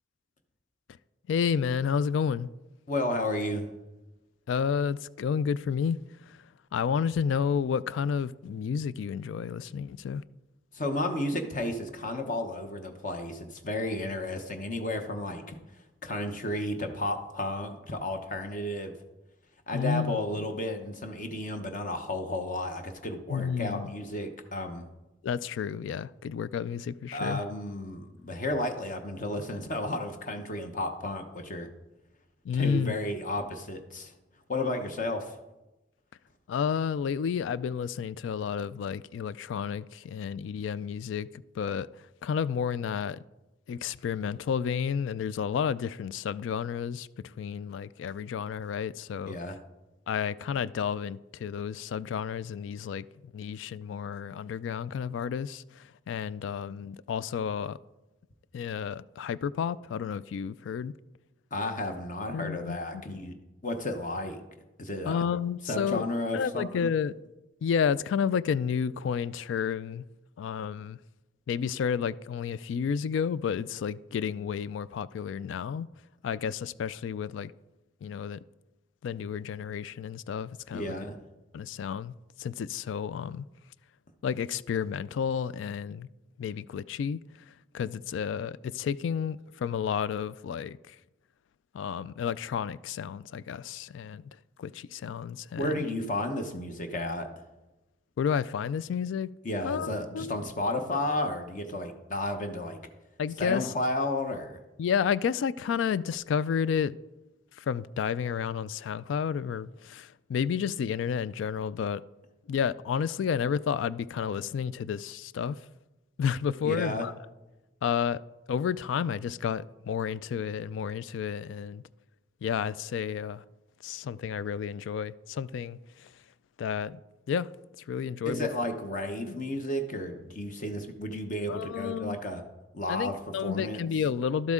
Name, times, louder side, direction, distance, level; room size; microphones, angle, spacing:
voice 1, 1.3-2.5 4.5-6.0 6.3-6.4 6.7-10.2 19.7-20.4 23.3-23.9 25.2-27.4 32.4-32.9 36.5-41.3 41.6-41.9 42.2-43.2 43.7-47.1 47.4-49.4 50.1-53.0 53.3-57.8 58.5-60.9 62.3-62.8 65.1-66.0 66.3-67.1 67.6-70.0 70.4-71.0 71.5-75.9 76.2-77.5 78.0-78.4 79.0-80.9 81.5-83.5 84.2-86.1 86.4-87.2 87.7-91.0 91.7-94.2 94.6-95.9 98.2-99.3 99.6-100.4 103.2-103.7 104.8-107.0 107.6-112.0 112.5-115.6 116.2-117.1 117.8-118.2 118.5-121.8 122.4-123.4 123.8-126.1 126.6-127.0 127.3-127.5 127.9-128.5 131.5-132.2 132.9-134.5, left 7 dB, 85° left, 0.3 m, -31 dB
voice 2, 2.9-3.7 10.7-15.4 16.0-18.9 19.7-24.9 27.1-31.7 32.5-34.1 34.5-35.4 49.3-49.6 61.5-63.3 63.6-64.4 64.8-65.2 65.7-66.9 80.7-81.2 95.6-97.3 99.4-102.8 103.4-104.6 116.6-117.1 128.2-132.4 132.7-133.2 133.4-133.8, left 1 dB, 45° left, 0.8 m, -32 dB
11.5 x 8.0 x 3.7 m
head